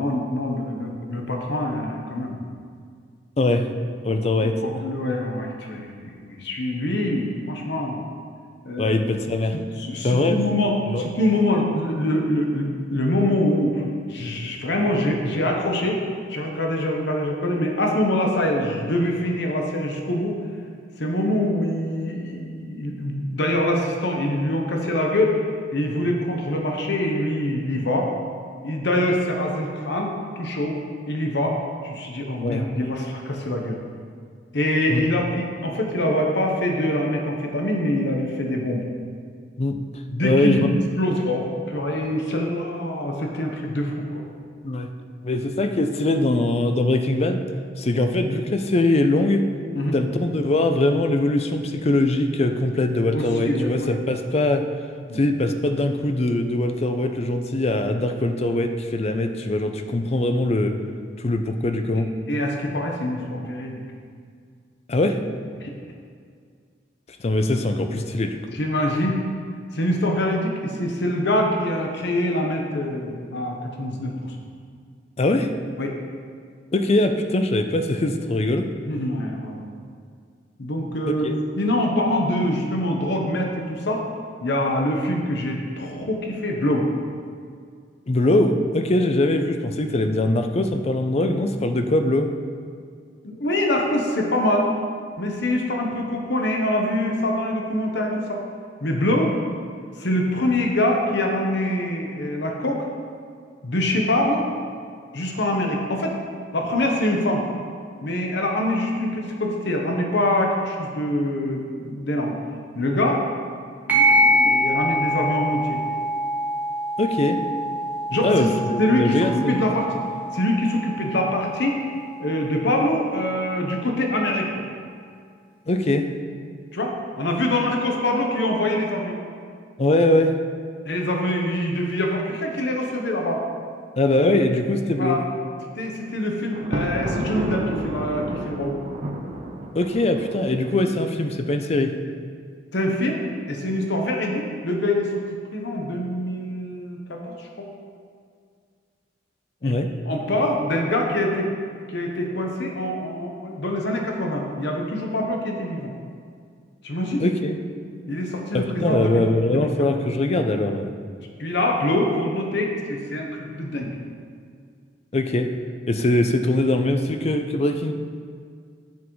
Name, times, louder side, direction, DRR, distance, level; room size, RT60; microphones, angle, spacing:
voice 1, 0.0-2.4 4.4-8.0 8.6-9.0 9.8-13.8 14.1-16.0 16.3-20.4 21.0-25.4 25.7-28.1 28.6-30.8 31.1-33.8 34.5-38.8 40.1-44.2 49.7-49.9 53.1-54.0 55.1-55.2 62.3-63.8 65.6-65.7 68.5-69.2 69.7-74.3 75.8-75.9 78.9-79.6 80.6-81.2 81.6-84.0 84.4-86.9 93.2-94.7 95.2-98.4 98.8-99.4 100.0-102.9 103.6-104.5 105.1-106.2 106.5-107.5 108.0-112.4 112.7-113.2 113.9-115.8 118.1-118.5 118.8-119.9 120.3-121.8 122.2-124.6 126.7-129.2 130.8-133.4 135.0-135.2 135.7-138.8 142.7-143.2 143.5-145.2 145.5-147.7 149.6-149.8 150.1-151.5 151.9-155.9 156.8-157.2 158.1-159.2 159.5-159.7 161.4-163.9, left 1 dB, 65° left, 1 dB, 1.0 m, -24 dB
voice 2, 3.4-3.7 4.0-4.8 8.8-9.5 10.0-10.4 10.9-11.1 32.4-32.7 34.9-35.1 39.6-39.8 40.2-40.7 44.6-44.9 45.2-47.4 47.8-49.5 49.9-54.7 55.1-60.8 61.2-62.1 64.9-65.2 67.2-68.6 75.2-75.5 76.7-78.7 81.2-81.3 88.1-92.3 117.0-117.4 118.2-119.6 125.7-126.1 129.8-130.4 134.0-135.2 139.7-142.0 149.6-149.9 157.2-157.6 158.5-160.9 165.1-165.5 165.9-167.9, left 2 dB, 35° left, 7 dB, 0.5 m, -22 dB
sound 1, 113.9-122.9, equal, 10° right, 1.4 m, -25 dB
Thunder, 136.5-140.6, equal, 40° right, 0.8 m, -30 dB
9.2 x 7.4 x 3.2 m, 2.1 s
head